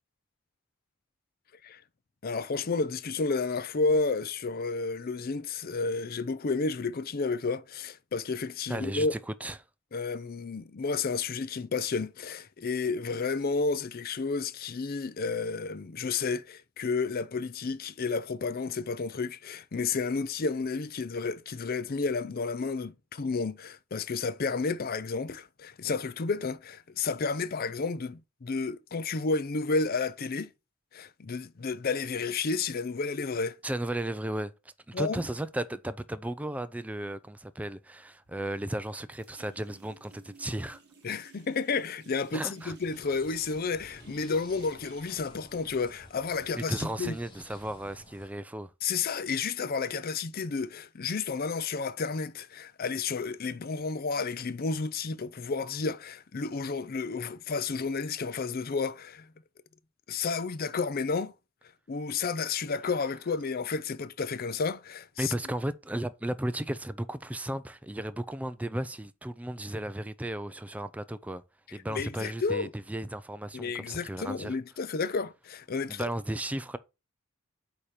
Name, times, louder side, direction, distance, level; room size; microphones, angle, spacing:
voice 1, 2.2-9.1 9.9-30.5 30.9-33.6 34.9-35.2 41.0-47.2 48.8-59.3 60.1-61.3 61.9-65.4 71.7-72.7 73.5-76.1, left 4 dB, 45° left, 0.5 m, -31 dB
voice 2, 8.7-9.6 33.6-34.5 34.9-40.8 42.3-42.8 46.7-48.7 65.2-71.4 71.7-74.6 75.9-76.8, right 1 dB, 5° right, 0.4 m, -35 dB
sound 1, 38.3-38.9 39.1-48.5, right 4 dB, 55° right, 1.8 m, -57 dB
sound 2, 42.8-48.3, left 2 dB, 25° left, 0.9 m, -53 dB
8.6 x 2.9 x 4.9 m
head